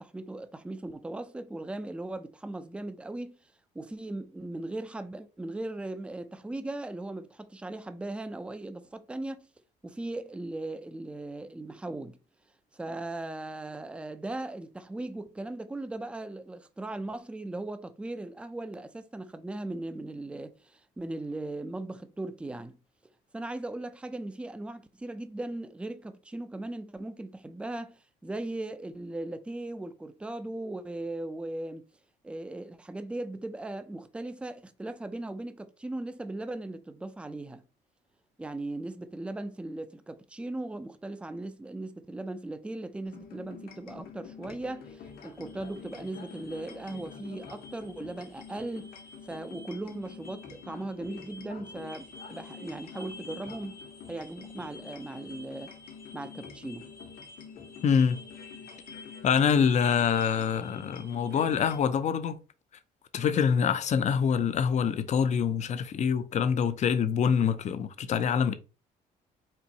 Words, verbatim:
تحميته تحميصه متوسط، والغامق اللي هو بيتحمص جامد قوي وفي من غير حب من غير م- تحويجه اللي هو ما بتحطش عليه حبهان او اي اضافات تانية، وفي ال- ال- المحوج. فده التحويج والكلام ده كله، ده بقى ال- الاختراع المصري اللي هو تطوير القهوه اللي اساسا اخدناها من من ال- من المطبخ التركي يعني. بس انا عايزه اقول لك حاجه، ان في انواع كتيره جدا غير الكابتشينو كمان انت ممكن تحبها، زي اللاتيه والكورتادو والحاجات ديت بتبقى مختلفه، اختلافها بينها وبين الكابتشينو نسب اللبن اللي بتضاف عليها. يعني نسبة اللبن في ال- في الكابتشينو مختلفة عن نسبة نسبة اللبن في اللاتيه. اللاتيه نسبة اللبن فيه بتبقى أكتر شوية، الكورتادو بتبقى نسبة ال- القهوة فيه أكتر واللبن أقل. ف وكلهم مشروبات طعمها جميل جدا، ف يعني حاول تجربهم، هيعجبوك مع ال مع ال مع الكابتشينو. مم. انا ال- موضوع القهوة ده برضو كنت فاكر ان احسن قهوة القهوة الايطالي ومش عارف ايه والكلام ده، وتلاقي البن مك- محطوط عليه علم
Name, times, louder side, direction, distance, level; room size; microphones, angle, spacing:
voice 1, 0.0-3.4 3.7-9.5 9.8-12.2 12.7-22.8 23.3-31.9 32.2-37.6 38.4-48.9 49.3-53.8 54.1-55.7 56.1-56.9, right 2 dB, 5° right, 0.5 m, -38 dB
sound 1, 43.0-61.8, left 5 dB, 65° left, 1.3 m, -46 dB
voice 2, 57.8-58.2 59.2-62.4 63.1-68.5, left 7 dB, 45° left, 0.6 m, -25 dB
4.3 x 2.6 x 4.0 m
cardioid pair, 110°, 17 cm